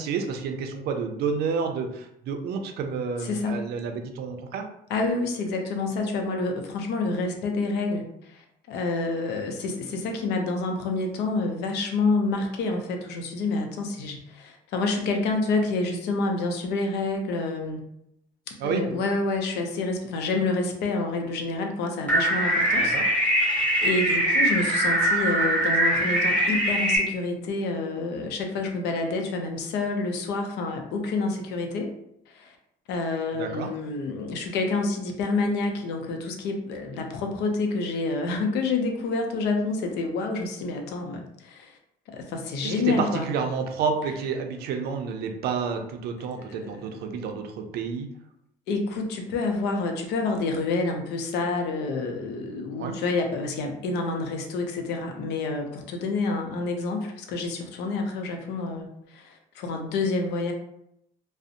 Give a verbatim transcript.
C'est parce qu'il y a une question quoi? De d'honneur, de de honte comme, C'est hem, ça. elle l'avait dit ton ton frère? Ah oui, oui, c'est exactement ça, tu vois? Moi, le franchement, le respect des règles, heu, c'est c'est ça qui m'a, dans un premier temps, heu, vachement marquée, en fait, où je me suis dit: «Mais attends, si j» enfin, moi, je suis quelqu'un, tu vois, qui est justement à bien suivre les règles, hem, Ah oui? heu, ouais, ouais, ouais, je suis assez resp enfin, j'aime le respect en règle générale, pour moi, ça a vachement d'importance D'accord. et du coup, je me suis sentie, heu, dans un premier temps, hyper en sécurité, heu, chaque fois que je me baladais, tu vois? Même seule, le soir, enfin, aucune insécurité. D'accord. Hem, je suis quelqu'un aussi d'hyper maniaque, donc heu, tout ce qui est b la propreté que j'ai, heu, que j'ai découverte au Japon, c'était waouh! Je me suis dit: «Mais attends, heu, heu, enfin, c'est Qu'est-ce qui était génial, quoi!» particulièrement propre et qui, habituellement, ne l'est pas tout autant, peut-être dans d'autres villes, dans d'autres pays? Écoute, tu peux avoir, heu, tu peux avoir des ruelles un peu sales, heu, où Ouais. tu vois, il y a parce qu'il y a énormément de restos et cetera, mais heu, pour te donner un un exemple, parce que j'y suis retournée après au Japon, heu, pour un deuxième voyage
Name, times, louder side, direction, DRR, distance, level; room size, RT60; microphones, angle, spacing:
voice 1, 0.0-4.6 18.6-18.8 22.8-23.1 33.3-33.7 42.6-48.1 52.8-52.9, right 5 dB, 75° right, 5 dB, 0.4 m, -30 dB
voice 2, 3.2-3.6 4.9-8.4 8.7-17.8 18.6-31.9 32.3-32.5 32.9-41.7 42.1-43.3 46.4-46.9 48.7-60.5, left 3 dB, 80° left, 3 dB, 0.5 m, -28 dB
sound 1, 22.1-27.0, right 1 dB, 10° left, 1.3 m, -22 dB
2.4 x 2.0 x 2.6 m, 0.78 s
cardioid pair, 110°, 17 cm